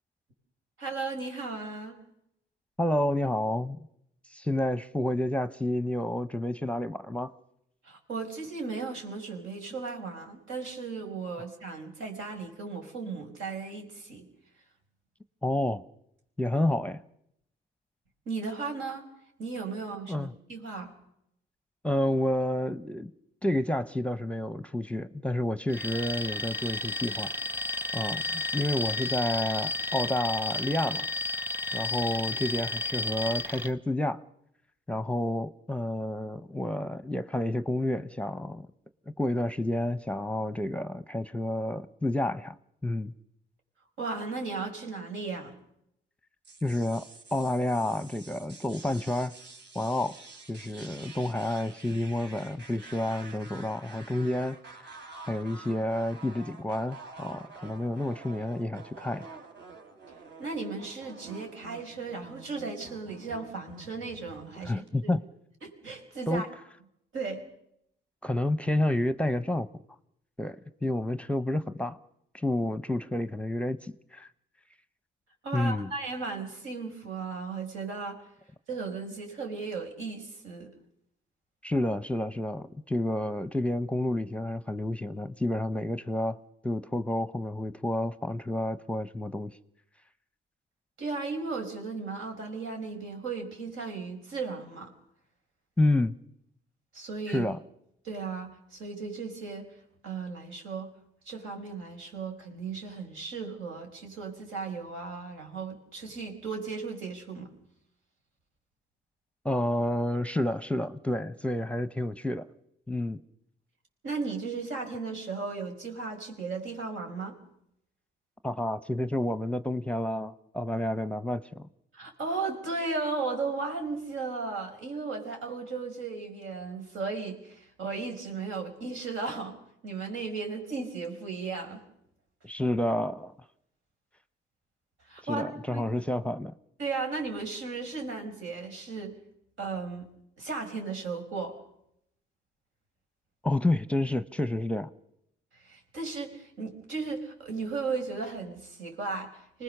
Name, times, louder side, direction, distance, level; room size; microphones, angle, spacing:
voice 1, 0.8-2.0 7.8-14.3 18.2-19.1 19.4-20.9 44.0-45.6 60.4-65.1 65.6-66.5 67.1-67.4 75.4-78.2 78.7-80.7 91.0-94.9 96.9-97.5 98.0-99.7 100.0-100.9 101.2-107.5 114.0-117.4 121.9-129.6 129.8-131.8 135.1-135.9 136.8-139.2 139.6-140.1 140.4-141.6 145.5-149.6, right 4 dB, 85° right, 5.0 m, -36 dB
voice 2, 2.8-3.8 4.3-7.3 15.4-15.8 16.4-17.0 20.1-20.3 21.8-23.1 23.4-27.3 27.9-31.1 31.7-34.2 34.9-38.7 39.2-42.5 42.8-43.1 46.6-47.0 47.3-49.3 49.7-50.2 50.5-54.6 55.3-59.3 64.6-65.2 66.3-66.4 68.2-69.7 70.4-70.6 70.8-72.0 72.3-74.3 75.5-75.9 81.6-86.4 86.6-89.6 95.8-96.2 97.3-97.6 109.4-112.5 112.9-113.2 118.4-121.7 132.4-133.3 135.2-136.5 143.4-144.9, left 1 dB, 5° left, 0.8 m, -29 dB
Alarm, 25.7-33.7, left 2 dB, 10° right, 1.2 m, -32 dB
sound 1, 46.4-64.9, right 3 dB, 60° right, 3.6 m, -48 dB
26.0 x 19.5 x 6.7 m
cardioid pair, 90°, 20 cm